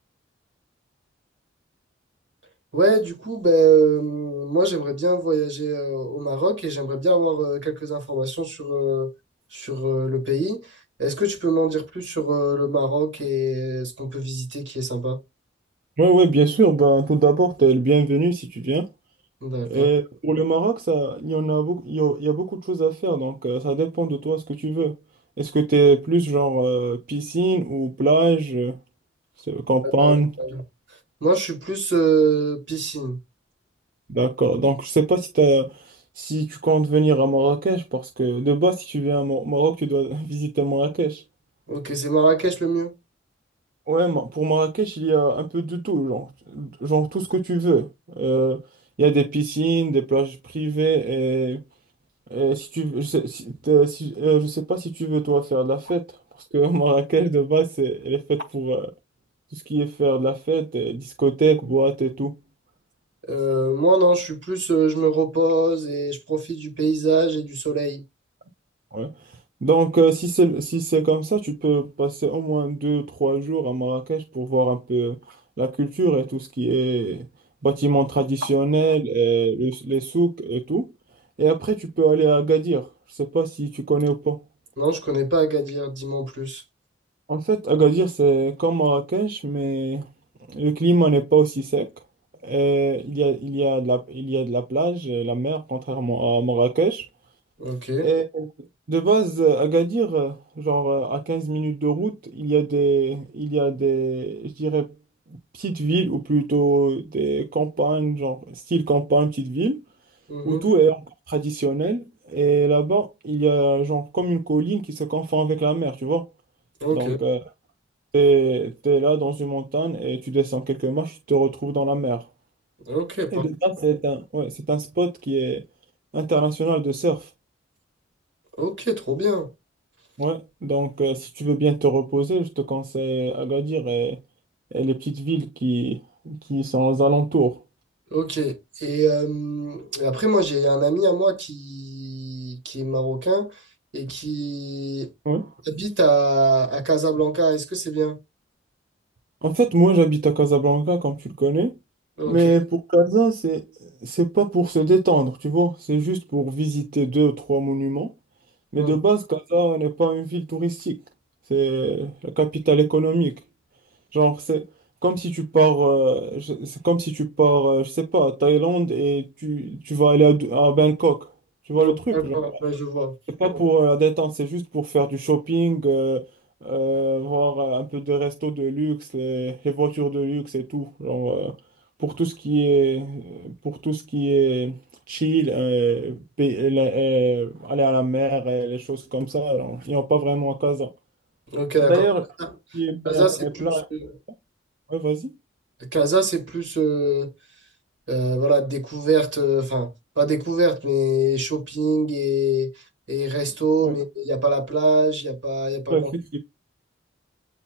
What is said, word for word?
Ouais, du coup, ben, euh, moi j'aimerais bien voyager euh, au Maroc et j'aimerais bien avoir euh, quelques informations sur, euh, sur euh, le pays. Est-ce que tu peux m'en dire plus sur euh, le Maroc et ce qu'on peut visiter qui est sympa? Oui, ouais, ouais, bien sûr. Ben, tout d'abord, tu es le bienvenu si tu viens. D'accord. Et pour le Maroc, ça, il y en a beaucoup, il y a, il y a beaucoup de choses à faire, donc euh, ça dépend de toi ce que tu veux. Est-ce que tu es plus genre euh, piscine ou plage, euh, c'est- campagne? Moi je suis plus euh, piscine. D'accord. Donc, je sais pas si, t'as- si tu comptes venir à Marrakech, parce que de base, si tu viens au Mar- Maroc, tu dois visiter Marrakech. Ok, c'est Marrakech le mieux? Ouais, ma- pour Marrakech, il y a un peu de tout, genre, genre tout ce que tu veux. Euh, il y a des piscines, des plages privées. Et si tu, je sais, si, t'es- si- euh, je sais pas si tu veux toi faire de la fête, parce que Marrakech de base, c'est, elle est faite pour euh, tout ce qui est faire de la fête, euh, discothèque, boîte et tout. Euh, moi non, je suis plus, euh, je me repose et je profite du paysage et du soleil. Ouais. Donc euh, si c'est si c'est comme ça, tu peux passer au moins deux, trois jours à Marrakech pour voir un peu la culture et tout ce qui est bâtiments traditionnels, et le- les souks et tout. Et après, tu peux aller à Agadir. Je sais pas si tu connais ou pas. Non, je connais pas Agadir, dis-moi en plus. En fait, Agadir, c'est comme Marrakech, mais le climat n'est pas aussi sec. Et il y a, il y a de la, il y a de la plage et la mer, contrairement à Marrakech. Ok. Et de base, Agadir, euh, genre euh, à quinze minutes de route, il y a des, il y a des, je dirais, petites villes, ou plutôt des campagnes, genre style campagne, petite ville, où Mhm. tout est encore traditionnel. Et là-bas, il y a genre comme une colline qui se confond avec la mer, tu vois. Donc, Ok. euh, T'es, t'es là dans une montagne et tu descends quelques marches, tu te retrouves dans la mer. Ok, Et de là, parfait. c'est un, ouais, c'est un spot qui est international de surf. Ok, trop bien. Ouais, donc euh, si tu veux bien te reposer, je te conseille Agadir et, et les petites villes qui, qui sont aux alentours. Ok. Et, euh, et après, moi, j'ai un ami à moi qui, qui est marocain et qui Ouais. habite à, à Casablanca. Est-ce que c'est bien? En fait, moi, j'habite à Casablanca, comme tu le connais, Ok. mais pour Casa, c'est, c'est pas pour se détendre, tu vois, c'est juste pour visiter deux ou trois monuments. Mais de Mhm. base, Casa n'est pas une ville touristique. C'est la capitale économique. Genre, c'est comme si tu pars, euh, je- c'est comme si tu pars, euh, je sais pas, à Thaïlande et tu, tu vas aller à, Du- à Bangkok. Tu vois le Mhm. truc, genre. D'accord, ouais, je vois. C'est pas pour euh, la détente, c'est juste pour faire du shopping, euh, euh, voir euh, un peu de restos de luxe, les, les voitures de luxe et tout. Genre, euh, pour tout ce qui est, pour tout ce qui est chill, euh, pa- les- euh, aller à la mer et les choses comme ça, alors, ils n'ont pas vraiment à Casa. Ok, d'accord. D'ailleurs, qui est Casa, mer c'est et plus, plat. euh, Ouais, vas-y. Casa, c'est plus euh, euh, voilà, découverte, euh, enfin, pas découverte, mais shopping et, et resto, Ouais, mais il n'y a pas la plage, il n'y a pas, y a pas ouais, grand. effectivement.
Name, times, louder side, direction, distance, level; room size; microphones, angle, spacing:
voice 1, 2.7-9.1 9.5-10.6 11.0-15.2 19.4-19.9 30.0-30.5 31.2-33.2 41.7-42.9 63.3-68.0 84.8-86.6 97.6-98.1 110.3-110.7 116.8-117.2 122.9-123.4 128.6-129.5 138.1-143.5 143.9-145.1 145.7-148.2 152.2-152.4 158.8-159.0 171.8-173.1 191.5-192.1 192.4-192.5 193.0-193.7 195.9-197.3 198.1-199.9 200.2-202.7 203.1-206.1, right 2 dB, 80° right, 2.1 m, -22 dB
voice 2, 16.0-18.9 19.6-25.0 25.4-28.8 29.5-30.3 34.1-41.2 43.9-47.9 48.2-48.6 49.0-51.6 52.3-56.1 56.5-58.9 59.5-62.4 68.9-69.1 69.6-77.2 77.6-80.8 81.4-84.4 87.3-90.1 90.5-91.9 92.4-97.0 98.0-98.5 98.9-104.9 105.5-109.8 110.4-111.0 111.3-116.3 116.9-117.4 118.1-122.3 123.3-125.6 126.1-127.3 130.2-134.2 134.7-136.0 136.3-137.6 145.2-145.5 149.4-151.7 152.3-158.1 158.7-161.0 161.5-163.3 164.1-164.6 165.0-171.3 171.7-172.3 173.4-176.3 176.6-181.5 182.0-184.8 185.1-190.9 191.9-192.2 192.7-193.8 194.9-195.3 203.8-204.0 205.9-206.4, right 3 dB, 50° right, 0.6 m, -21 dB
8.1 x 2.8 x 2.3 m
head